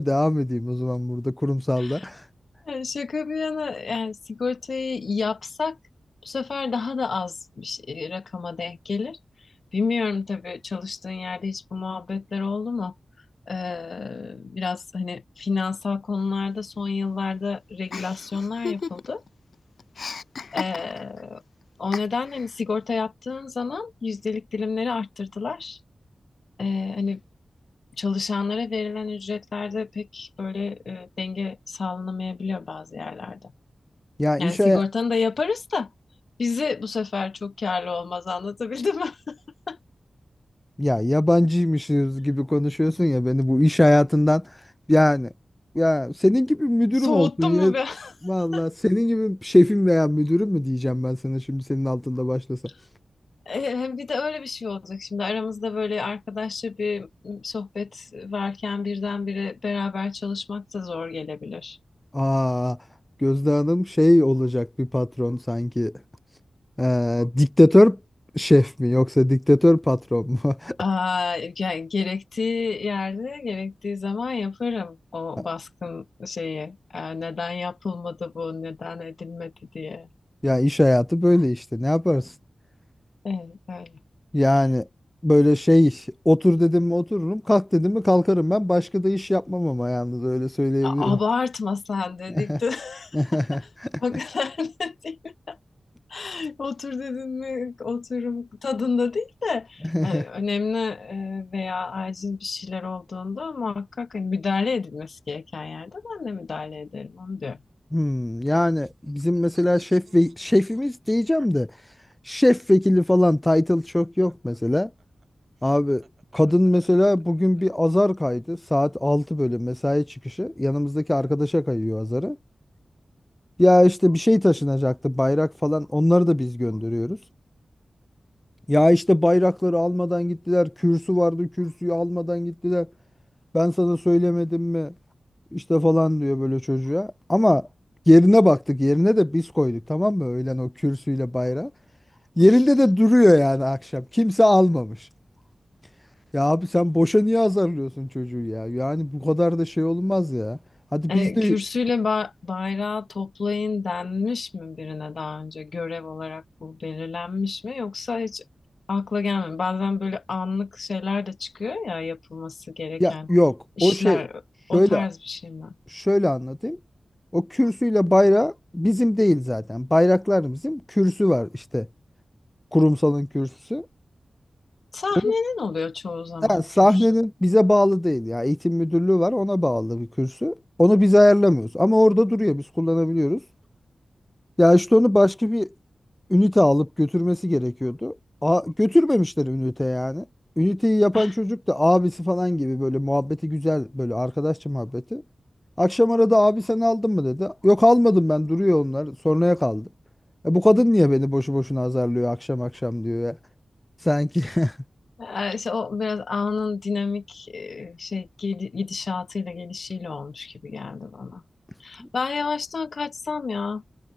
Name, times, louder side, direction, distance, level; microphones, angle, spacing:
voice 1, 0.0-2.2 34.2-34.8 40.8-44.5 44.9-45.3 45.7-47.7 48.2-52.6 62.1-62.8 63.2-65.9 66.8-68.0 68.3-70.8 80.4-82.3 84.3-84.9 85.2-91.2 92.3-92.6 93.1-93.9 99.9-100.2 107.9-111.7 112.3-114.9 115.6-116.0 116.3-122.4 123.6-127.2 128.7-132.9 133.5-134.9 135.5-137.7 138.1-141.7 142.4-145.0 146.3-150.6 150.9-151.6 163.0-164.2 164.7-165.1 165.9-166.8 167.3-171.9 172.7-173.9 176.4-183.4 184.6-185.7 186.3-188.2 188.4-190.2 190.6-195.2 195.8-199.9 200.4-203.4 204.0-204.7 212.0-212.1, left 1 dB, 15° left, 0.5 m, -20 dB
voice 2, 2.6-5.8 6.2-9.2 9.7-12.9 13.5-19.2 20.5-21.4 21.8-25.8 26.6-27.2 28.0-33.5 34.4-35.9 36.4-39.4 39.7-39.8 46.9-48.1 48.5-48.6 53.5-61.8 70.8-80.1 83.2-84.0 90.8-93.6 94.0-95.6 96.1-107.6 151.1-158.4 158.9-163.3 163.8-164.3 164.7-165.7 174.9-176.6 176.9-177.1 191.1-191.3 205.2-211.4 211.8-213.8, left 4 dB, 70° left, 0.8 m, -29 dB
Chuckle chortle, 17.9-19.3 19.5-21.2 21.9-22.5, left 5 dB, 85° left, 1.7 m, -34 dB
sound 1, 108.1-112.1 113.4-117.6, right 5 dB, 85° right, 5.3 m, -56 dB
wide cardioid pair, 120°, 0 cm